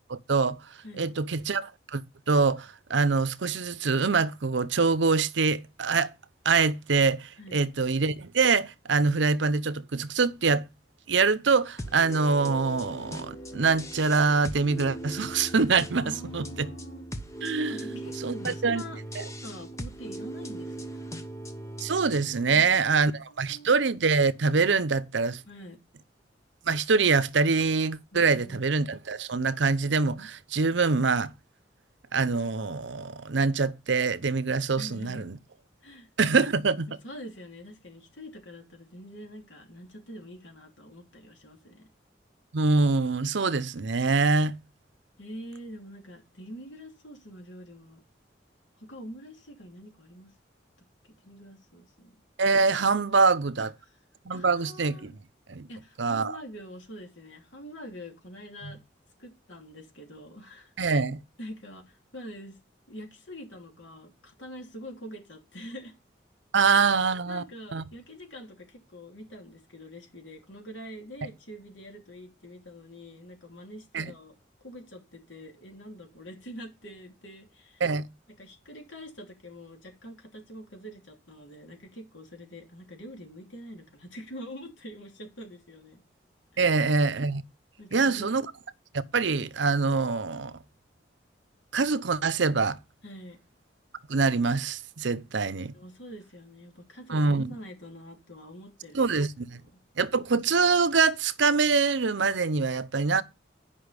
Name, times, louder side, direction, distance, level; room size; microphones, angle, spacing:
voice 1, 0.1-0.6 1.0-6.1 6.4-10.7 11.1-16.7 17.4-18.8 21.8-25.4 26.7-31.3 32.1-35.4 36.2-36.9 42.5-44.6 52.4-53.7 54.3-55.1 55.5-55.7 56.0-56.4 58.6-58.7 60.8-61.2 66.5-67.4 67.7-67.8 73.9-74.1 77.8-78.0 86.6-87.4 87.9-88.4 89.1-90.6 91.7-92.8 94.1-95.7 97.1-97.5 98.9-99.6 100.0-103.2, right 4 dB, 75° right, 0.7 m, -25 dB
sound 1, 11.8-22.4, right 1 dB, 15° left, 0.9 m, -39 dB
voice 2, 16.0-17.0 17.7-21.1 22.5-23.7 25.5-25.8 28.1-28.6 34.8-35.3 35.8-36.1 36.9-41.9 45.2-48.0 48.8-50.3 51.2-52.2 53.6-53.7 54.3-55.2 55.7-58.8 59.2-60.7 61.4-62.6 62.9-65.9 66.6-66.7 67.3-74.3 74.6-77.8 78.4-86.0 86.5-86.7 87.8-88.3 93.0-93.4 95.7-99.1 99.5-99.8, equal, 80° left, 2.9 m, -45 dB
10.0 x 5.6 x 5.0 m
head